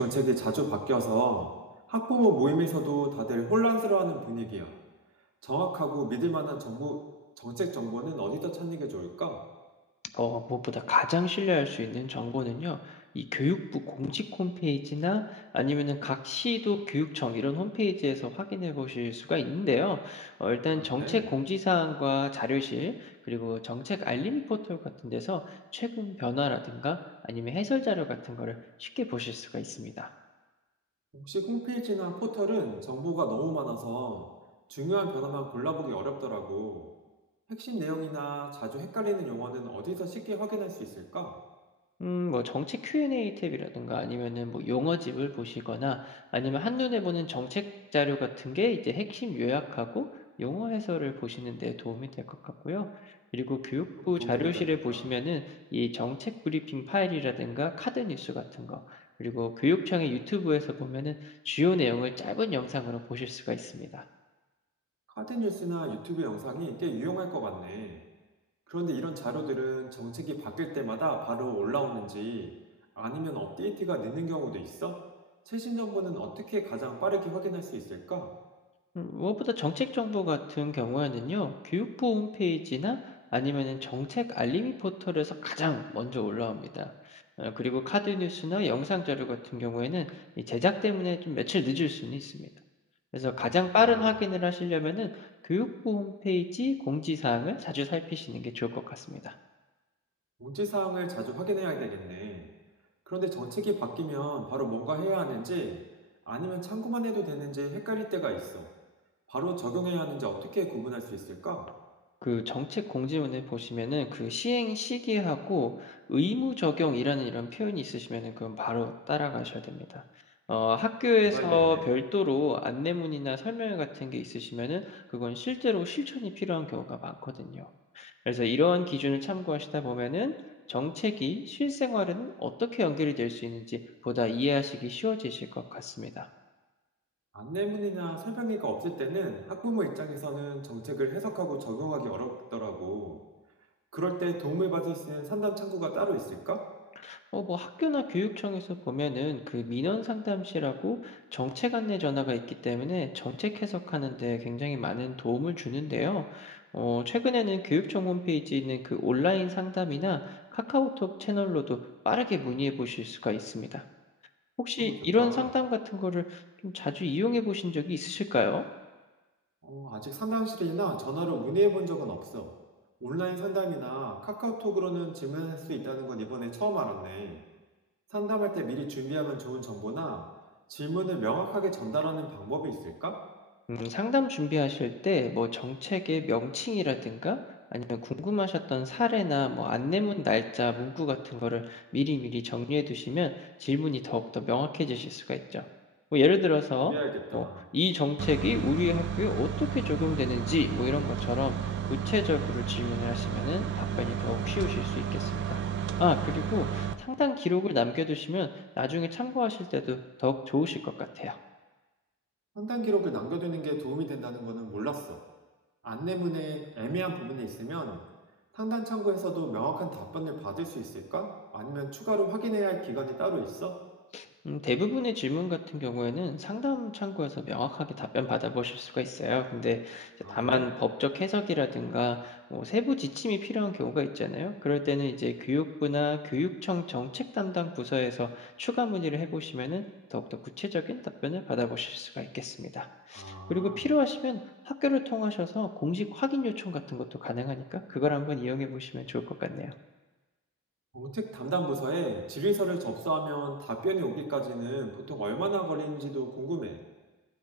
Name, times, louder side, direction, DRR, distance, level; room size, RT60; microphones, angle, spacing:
voice 1, 0.0-1.5 1.9-4.7 5.4-7.0 7.4-9.4 20.7-21.2 31.1-34.3 34.7-36.9 37.6-41.3 54.2-54.6 54.9-55.1 65.2-68.0 68.7-72.5 73.0-74.9 75.5-78.3 93.8-94.1 100.4-102.5 103.1-105.8 106.3-108.7 109.3-111.6 121.3-121.8 137.3-143.2 143.9-146.6 164.8-165.5 169.6-172.5 173.0-177.4 178.1-180.2 180.7-183.2 196.9-197.6 212.6-215.2 215.8-218.0 218.5-223.8 230.2-230.6 243.1-243.8 250.9-256.8, right 2 dB, 70° right, 2 dB, 1.0 m, -31 dB
voice 2, 10.1-27.0 27.3-30.1 42.0-47.6 47.9-50.1 50.4-52.9 53.3-55.4 55.7-64.0 78.9-92.5 93.1-99.3 112.2-120.0 120.5-127.7 128.0-130.3 130.7-136.3 147.0-161.8 162.1-163.8 164.6-168.6 183.7-187.4 187.7-195.7 196.1-196.9 197.3-197.5 197.7-205.6 206.0-208.5 208.8-211.4 224.1-239.8 240.1-240.2 240.6-244.4 244.7-249.7, left 4 dB, 30° left, 10 dB, 0.4 m, -30 dB
sound 1, 198.2-206.9, right 8 dB, 55° right, 0.4 m, -32 dB
14.5 x 8.8 x 2.5 m, 1.2 s
head